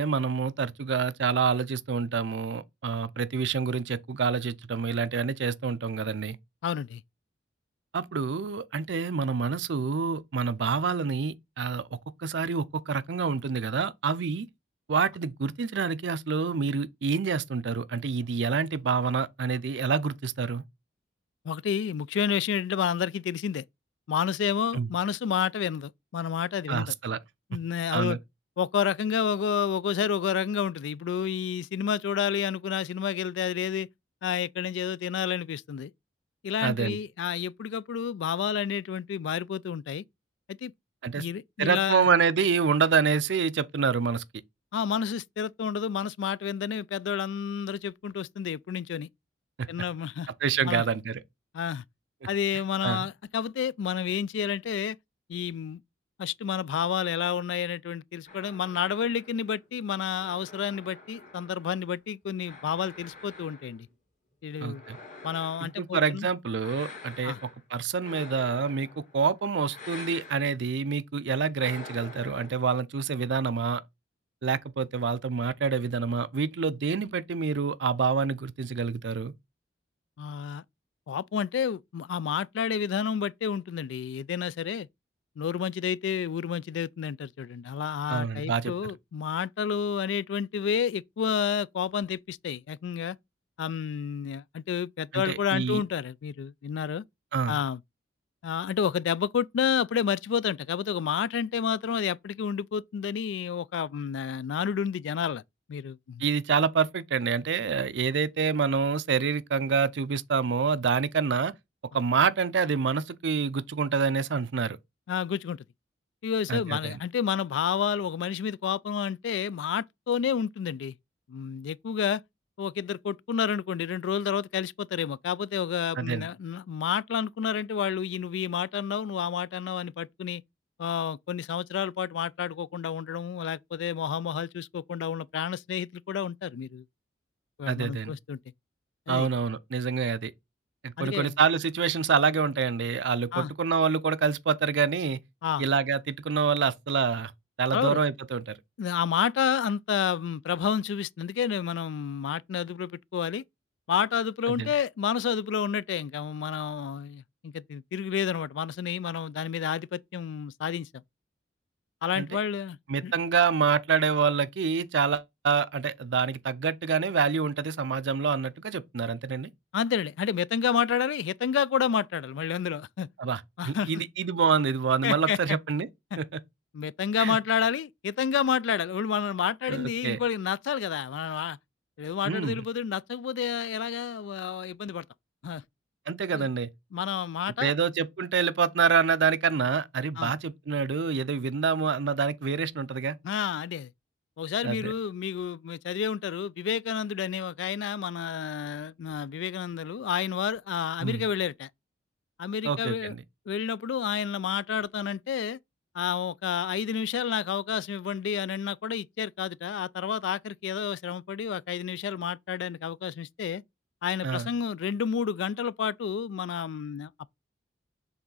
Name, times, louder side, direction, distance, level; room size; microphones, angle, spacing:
voice 1, 0.0-6.4 7.9-11.9 12.2-14.5 14.9-20.6 24.7-24.9 26.7-27.2 27.9-28.2 36.6-37.0 41.0-41.2 41.6-44.2 50.4-51.2 52.8-53.1 64.6-65.0 65.6-73.8 74.4-79.3 88.1-88.7 95.1-95.8 97.3-97.6 106.2-111.5 111.9-114.8 116.5-116.9 126.0-126.3 137.7-138.2 139.1-140.3 140.8-145.2 145.6-147.3 147.6-148.6 154.5-154.7 162.2-162.3 162.9-169.5 173.2-175.9 176.2-176.3 177.2-177.4 179.7-180.2 182.2-182.6 186.1-186.7 187.6-193.2 194.6-194.9 201.0-201.2 202.6-203.2 214.2-214.5, right 6 dB, 70° right, 0.5 m, -27 dB
voice 2, 6.6-7.0 21.5-23.6 24.1-26.9 27.5-28.2 28.6-33.9 34.2-35.9 36.4-40.0 40.5-40.7 41.2-42.1 44.7-49.1 49.7-50.3 50.7-50.8 51.5-51.8 52.3-55.0 55.3-55.8 56.2-63.9 64.4-64.8 65.2-66.3 67.2-67.4 80.2-80.6 81.1-84.9 85.4-93.2 93.6-97.0 97.5-97.8 98.4-105.4 105.7-106.2 115.1-115.6 116.2-120.9 121.3-122.2 122.6-130.4 130.8-136.8 137.6-138.4 139.1-139.3 141.0-141.3 143.3-143.5 145.4-145.6 147.7-148.0 148.8-153.4 153.9-160.9 162.0-163.1 169.7-173.1 173.6-174.0 175.0-175.6 176.1-176.2 176.7-181.6 182.0-185.0 185.4-185.6 186.3-186.5 186.9-187.7 190.2-190.3 193.2-193.9 194.4-201.7 202.4-203.1 203.5-205.6 205.9-213.6 214.0-217.3, left 8 dB, 75° left, 0.3 m, -30 dB
sound 1, 58.3-62.0 62.4-63.9 64.5-65.9 66.6-67.6 68.0-69.2 69.7-70.5 71.6-72.5, left 3 dB, 45° left, 1.9 m, -46 dB
7.0 x 3.6 x 3.9 m
head